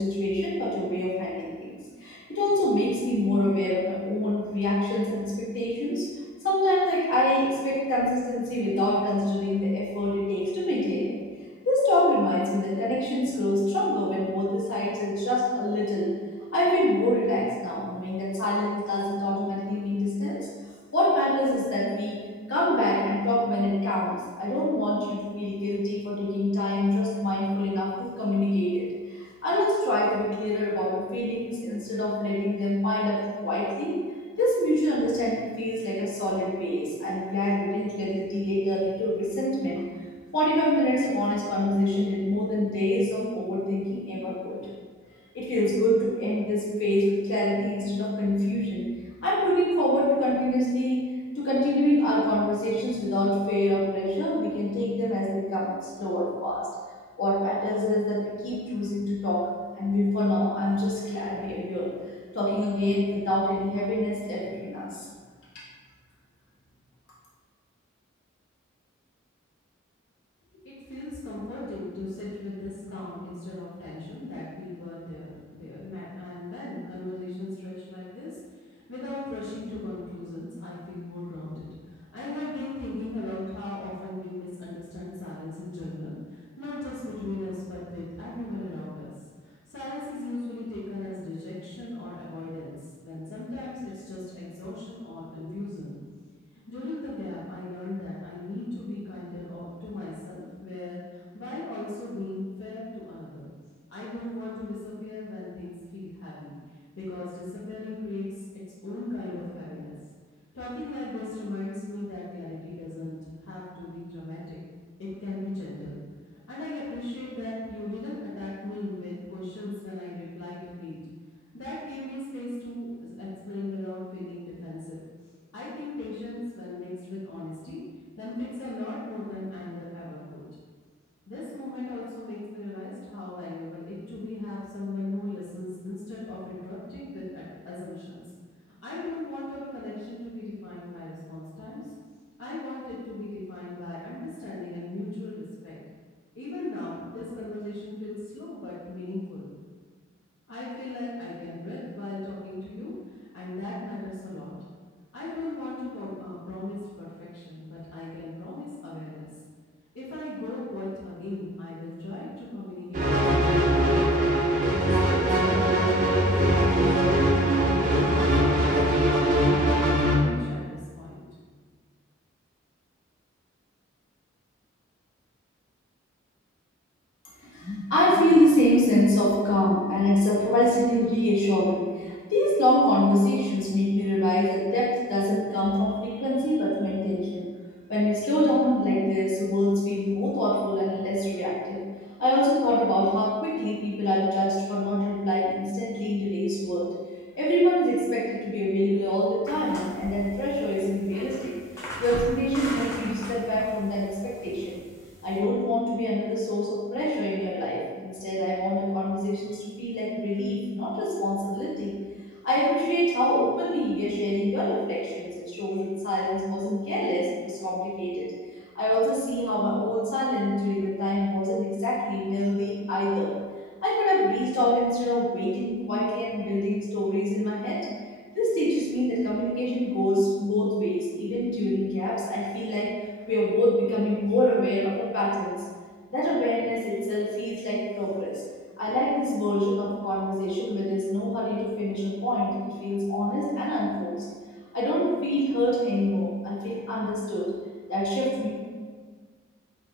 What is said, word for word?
situation, but a way of handling things. It also makes me more aware of my own reactions and expectations. Sometimes, like, I expect consistency without considering the effort it takes to maintain it. This talk reminds me that connections grow stronger when both the sides adjust a little. I feel more relaxed now, knowing that silence doesn't automatically mean distance. What matters is that we come back and talk when it counts. I don't want you to feel guilty for taking time, just mindful enough to communicate it. I'll also try to be clearer about the feelings instead of letting them pile up quietly. This mutual understanding feels like a solid base. I'm glad we didn't let the delay turn into resentment. forty-five minutes of honest conversation did more than days of overthinking ever could. It feels good to end this phase with clarity instead of confusion. I'm looking forward to continuously to continuing our conversations without fear or pressure. We can take them as they come, slow or fast. What matters is that we keep choosing to talk. And we, for now, I'm just glad we are here, talking again without any heaviness left between us. It feels comforting to sit with this calm instead of tension that we were there, there. Ma- And when conversations stretch like this, without rushing to conclusions, I feel more grounded. I have been thinking about how often we misunderstand silence in general, not just between us but with everyone around us. Silence is usually taken as rejection or avoidance, when sometimes it's just exhaustion or confusion. During the gap, I learned that I need to be kinder o- to myself, where while also being fair to another. I don't want to disappear when things feel heavy, because disappearing creates its own kind of heaviness. Talking like this reminds me that clarity doesn't have to be dramatic, it can be gentle. And I appreciate that you didn't attack me with questions when I replied late. That gave me space to s- explain without feeling defensive. I think patience, when mixed with honesty, benefits a lot more than anger ever could. This moment also makes me realize how valuable it to be have someone who listens instead of interrupting with ad- assumptions. I don't want our connection to be defined by response times. I want it to be defined by understanding and mutual respect. Even now, this conversation feels slow but meaningful. I feel like I can breathe while talking to you, and that matters a lot. I don't want to prom- uh, promise perfection, but I can promise awareness. If I go quiet again, I will try to communicate at this point. I feel the same sense of calm, and it's surprisingly reassuring. These long conversations make me realize that depth doesn't come from frequency but from intention. When we slow down like this, words feel more thoughtful and less reactive. I also thought about how quickly people are judged for not replying instantly in today's world. Everyone is expected to be available all the time, and that pressure isn't realistic. Your explanation helped me to step back from that expectation. I don't want to be another source of pressure in your life. Instead, I want our conversations to feel like relief, not responsibility. I appreciate how openly we are sharing your reflections. It shows that silence wasn't careless, it was complicated. I also see how my own silence during the time wasn't exactly healthy either. I could have reached out instead of waiting quietly and building stories in my head. This teaches me that communication goes both ways. Even during gaps, I feel like we are both becoming more aware of our patterns. That awareness itself feels like progress. I like this version of a conversation where there's no hurry to finish a point. It feels honest and unforced. I don't feel hurt anymore. I feel understood. That shift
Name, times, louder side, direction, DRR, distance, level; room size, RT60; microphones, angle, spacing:
voice 1, 0.0-6.1 6.4-11.1 11.6-16.1 16.5-20.4 20.9-22.2 22.5-28.8 29.1-33.9 34.4-39.8 40.3-44.6 45.3-48.8 49.2-51.0 51.3-56.6 57.2-59.4 59.7-61.9 62.3-64.9 177.4-187.4 187.9-191.8 192.2-196.9 197.3-201.5 202.0-204.8 205.2-211.9 212.4-218.2 218.7-223.3 223.8-227.8 228.3-232.9 233.3-235.5 236.1-238.4 238.8-244.2 244.7-247.5 247.9-248.5, left 1 dB, 70° left, -8 dB, 1.3 m, -25 dB
voice 2, 70.5-89.1 89.4-92.7 93.0-95.9 96.5-103.5 103.9-106.6 107.0-108.3 108.8-109.9 110.5-114.6 115.0-116.0 116.5-121.0 121.5-125.0 125.5-127.8 128.2-130.4 131.3-138.1 138.8-141.8 142.4-145.7 146.3-149.5 150.5-154.5 155.1-159.2 159.9-164.2 164.7-169.7 170.1-171.3, left 2 dB, 85° left, -10 dB, 0.8 m, -37 dB
sound 1, 162.9-170.2, right 1 dB, 40° right, 0.5 m, -22 dB
sound 2, 199.5-205.4, equal, 15° left, 0.5 m, -39 dB
5.1 x 2.4 x 2.7 m, 1.5 s
head